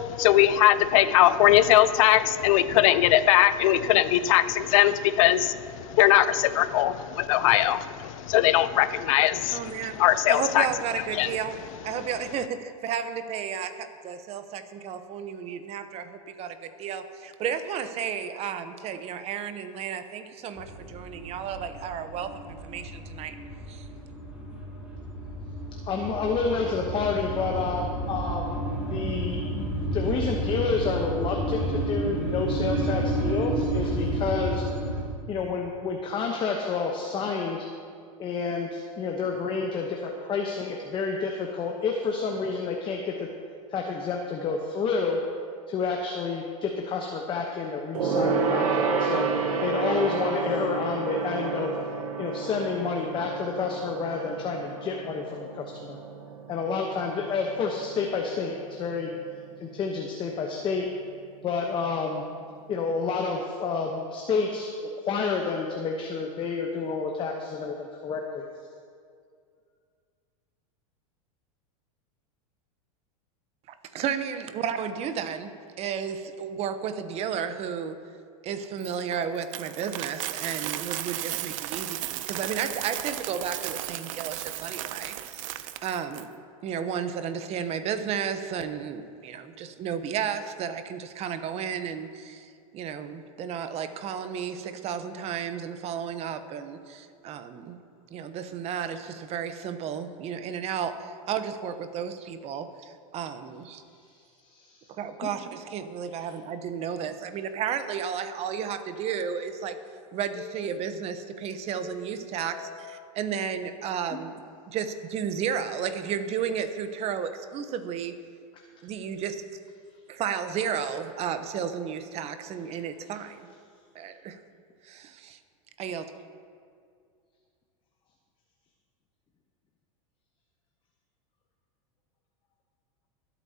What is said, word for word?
So we had to pay California sales tax, and we couldn't get it back, and we couldn't be tax exempt because they're not reciprocal with Ohio. So they don't recognize oh, our sales tax. I hope y'all got a good deal. I hope y'all, for having to pay uh, the sales tax in California when you didn't have to, I hope you got a good deal. But I just want to say um, to, you know, Aaron and Lana, thank you so much for joining. Y'all are like our wealth of information tonight. I'm a little late to the party, but uh, um, the, the reason dealers are reluctant to do no sales tax deals is because, you know, when, when contracts are all signed, and you know they're agreeing to different pricing, it's very difficult, if for some reason they can't get the tax exempt to go through, to actually get the customer back in to re-sign the contract. So they always want to err on the end of you know sending money back to the customer rather than trying to get money from the customer. And a lot of times, of course, state by state, it's very contingent state by state, but um, you know a lot of um, states require them to make sure they are doing all the taxes and everything correctly. So I mean, what I would do then is work with a dealer who is familiar with my business and would, would just make it easy. Because I mean, I, I tend to go back to the same dealerships anyway. Um, you know, ones that understand my business and, you know, just no B S, that I can just kind of go in and, you know, they're not like calling me six thousand times and following up and, um, you know, this and that. It's just a very simple, you know, in and out. I'll just work with those people. Um, gosh, I just can't believe I haven't, I didn't know this. I mean, apparently all I, all you have to do is like register your business to pay sales and use tax, and then, um, just do zero. Like if you're doing it through Turo exclusively, you just file zero uh, sales and use tax, and, and it's fine. But I yield.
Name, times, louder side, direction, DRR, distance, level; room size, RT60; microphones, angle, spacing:
voice 1, 0.0-9.6 10.0-10.7 11.2-11.3, left 13 dB, 70° left, 14 dB, 0.6 m, -20 dB
voice 2, 9.5-10.0 10.3-23.3 23.7-23.9 73.9-78.0 78.4-86.3 86.6-97.8 98.1-103.8 104.9-109.8 110.1-114.3 114.7-118.1 118.8-119.4 120.1-123.5 123.9-124.4 124.8-125.4 125.8-126.1, right 7 dB, 35° right, 10 dB, 0.9 m, -33 dB
sound 1, 20.6-35.0, right 1 dB, 5° right, 3.6 m, -31 dB
voice 3, 25.9-28.6 28.9-34.6 35.3-37.7 38.2-43.3 43.7-45.2 45.7-49.3 49.6-51.7 52.2-56.0 56.5-59.1 59.6-60.9 61.4-62.2 62.7-68.4 104.5-104.8 109.7-109.8 110.4-110.5 111.8-112.1 112.5-112.9 114.1-114.2, left 5 dB, 30° left, 1 dB, 0.9 m, -29 dB
Gong, 47.9-57.7 58.0-58.3 58.6-58.7, right 4 dB, 85° right, 1.2 m, -30 dB
Coin (dropping), 78.8-86.2, right 14 dB, 70° right, 0.6 m, -35 dB
24.5 x 8.4 x 2.8 m, 2.2 s
supercardioid pair, 120°, 18 cm